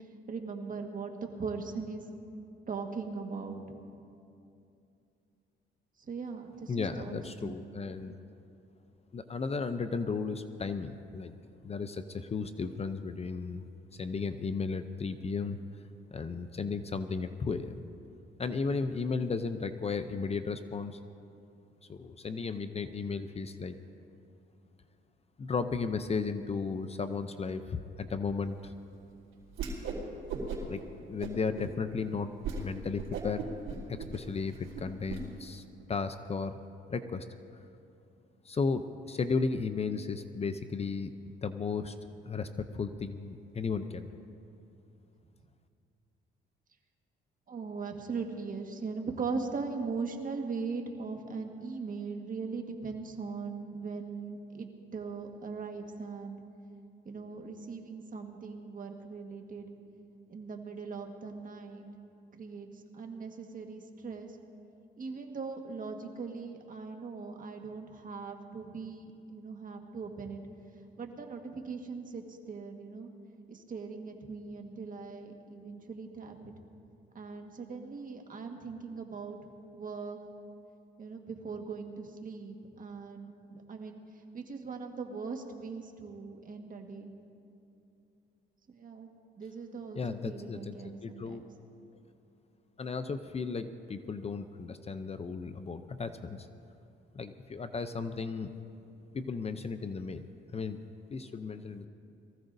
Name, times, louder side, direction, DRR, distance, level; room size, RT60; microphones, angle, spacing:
voice 1, 0.3-2.0 2.7-3.6 6.1-7.6 47.5-56.4 57.0-59.7 60.3-61.9 62.3-64.3 65.0-70.4 71.0-73.1 73.5-76.5 77.1-79.4 79.7-80.2 81.0-84.0 84.3-87.1 88.7-89.1 89.4-91.4, right 4 dB, 45° right, 3 dB, 1.6 m, -40 dB
voice 2, 6.7-8.1 9.1-11.3 11.6-13.7 14.0-15.6 16.1-17.8 18.4-21.0 21.9-23.8 25.4-28.7 30.7-30.8 31.1-33.5 33.9-36.6 36.9-37.2 38.4-41.9 42.2-44.2 89.9-91.4 92.8-96.5 97.1-98.5 99.1-100.3 100.5-100.8 101.1-101.9, left 4 dB, 30° left, 10 dB, 0.6 m, -35 dB
Whoosh swoosh swish, 29.5-30.0 30.3-30.8 31.2-31.7 32.1-32.2 32.4-32.6 32.9-35.2, right 5 dB, 80° right, 3.2 m, -37 dB
23.0 x 15.0 x 2.7 m, 2.6 s
cardioid pair, 90°, 20 cm